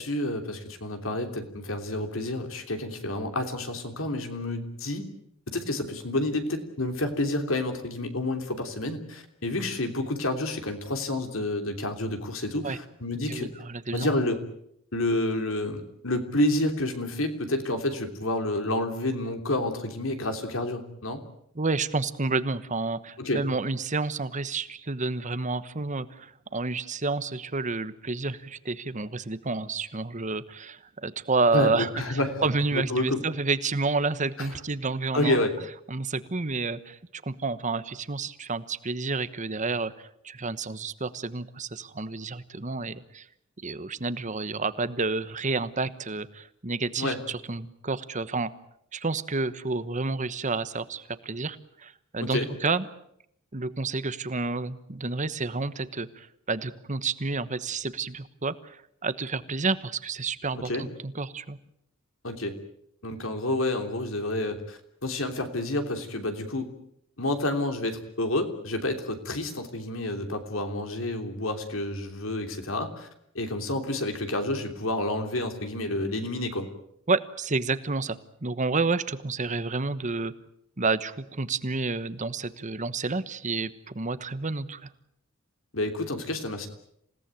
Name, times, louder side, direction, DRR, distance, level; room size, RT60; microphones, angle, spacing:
voice 1, 0.0-5.1 5.5-13.5 13.9-14.4 14.9-21.2 23.2-23.4 31.5-32.4 32.7-33.2 34.4-34.5 35.1-35.5 47.0-47.2 52.2-52.5 60.6-60.8 62.2-62.5 63.0-66.7 67.2-73.1 73.3-76.7 85.7-86.7, left 1 dB, 65° left, 6 dB, 3.2 m, -29 dB
voice 2, 13.3-14.1 21.5-35.4 35.9-43.3 43.6-48.5 48.9-52.9 53.5-61.6 77.1-80.3 80.8-84.9, right 3 dB, 35° right, 14 dB, 1.2 m, -30 dB
28.0 x 17.5 x 9.2 m, 0.74 s
head